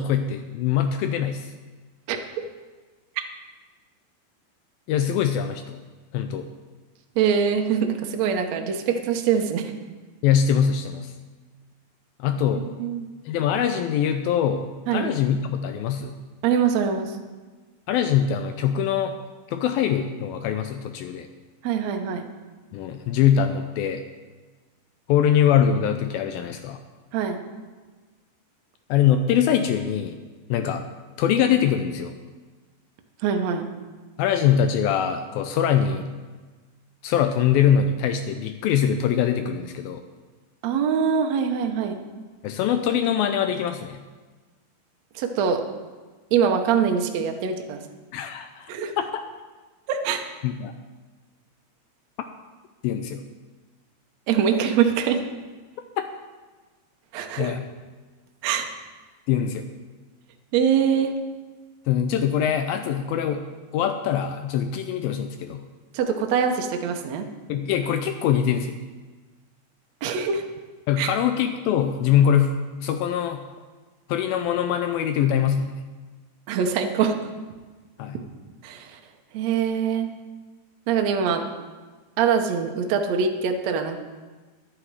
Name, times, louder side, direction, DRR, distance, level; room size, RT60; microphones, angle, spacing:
voice 1, 0.0-1.5 4.9-5.8 6.1-6.5 10.2-11.1 12.2-12.7 13.3-16.2 17.9-19.2 19.5-21.3 22.7-24.0 25.1-26.8 28.9-30.2 30.5-30.8 31.2-32.2 34.2-36.1 37.0-40.0 42.4-44.0 48.1-48.7 50.4-50.7 52.8-53.2 57.4-57.7 59.3-59.7 61.9-63.5 63.7-65.6 67.5-68.8 70.9-73.4 74.1-75.8 78.0-78.2, left 9 dB, 80° left, 7 dB, 2.2 m, -23 dB
voice 2, 7.2-9.7 12.8-13.1 14.9-15.1 16.4-17.1 21.6-22.3 27.1-27.4 33.2-33.7 40.6-42.0 45.1-45.6 46.3-47.8 48.7-48.9 49.9-50.2 54.3-55.2 57.1-57.5 58.4-58.7 60.5-61.1 65.9-67.3 70.0-70.4 71.0-71.1 76.5-77.1 78.6-79.0 79.3-80.1 80.9-81.4 82.2-84.0, right 7 dB, 85° right, 4 dB, 1.5 m, -23 dB
11.5 x 11.0 x 4.7 m, 1.3 s
omnidirectional pair, 4.5 m